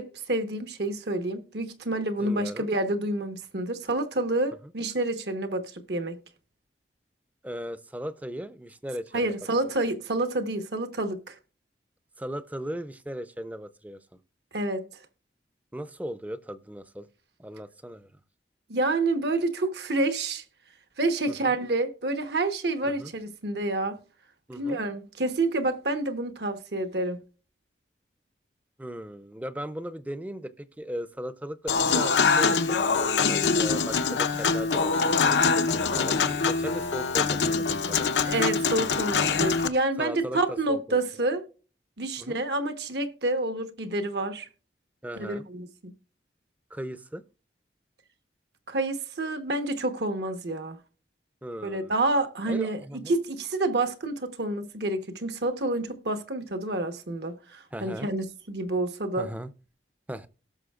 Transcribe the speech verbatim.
hep sevdiğim şeyi söyleyeyim. Büyük ihtimalle bunu başka bir Dinliyorum. yerde duymamışsındır. Hı Salatalığı hı. vişne reçeline batırıp yemek. Ee, salatayı vişne Hayır, reçeline salata batırmak. salata değil, salatalık. Salatalığı vişne reçeline batırıyorsun. Evet. Nasıl oluyor? Tadı nasıl? Anlatsana biraz. Yani böyle çok fresh ve Hı hı. şekerli. Böyle her şey Hı var hı. içerisinde ya. Hı hı. Bilmiyorum. Kesinlikle bak ben de bunu tavsiye ederim. Hmm. Ya ben bunu bir deneyeyim de peki e, salatalıkla vişne arasında e, başka reçeller de olabilir mi? Ama reçel de soğuk olması lazım sanırım. Evet, soğuk olması gerekiyor. Yani bence Salatalık da tap soğuk olsun. noktası Hı hı. vişne ama çilek de olur, gideri var. Hı Neden hı. olmasın? Kayısı. Kayısı bence çok olmaz ya. Böyle Hmm. daha E, hani hı hı. ikisi, ikisi de baskın tat olması gerekiyor. Çünkü salatalığın çok baskın bir tadı var aslında. Hı Hani hı. kendisi su gibi olsa Hı da. hı. Heh.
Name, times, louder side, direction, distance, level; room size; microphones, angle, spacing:
voice 1, 0.0-6.2 9.1-11.3 14.5-14.8 18.7-20.4 21.0-24.0 24.6-27.2 38.2-41.4 42.0-44.5 45.1-45.9 48.7-50.8 51.6-59.3, right 2 dB, 70° right, 1.1 m, -28 dB
voice 2, 2.2-2.7 7.4-9.3 9.6-9.7 12.2-14.0 15.7-17.1 17.4-18.1 21.4-21.5 22.8-23.1 24.5-24.8 28.8-36.2 36.5-38.2 40.0-41.0 42.2-42.4 45.0-45.4 46.7-47.2 51.4-52.0 52.5-53.2 57.7-58.1 59.2-59.5 60.1-60.3, equal, 10° right, 0.5 m, -37 dB
Human voice / Acoustic guitar / Piano, 31.7-39.7, left 5 dB, 90° left, 0.8 m, -24 dB
17.5 x 6.3 x 2.4 m
head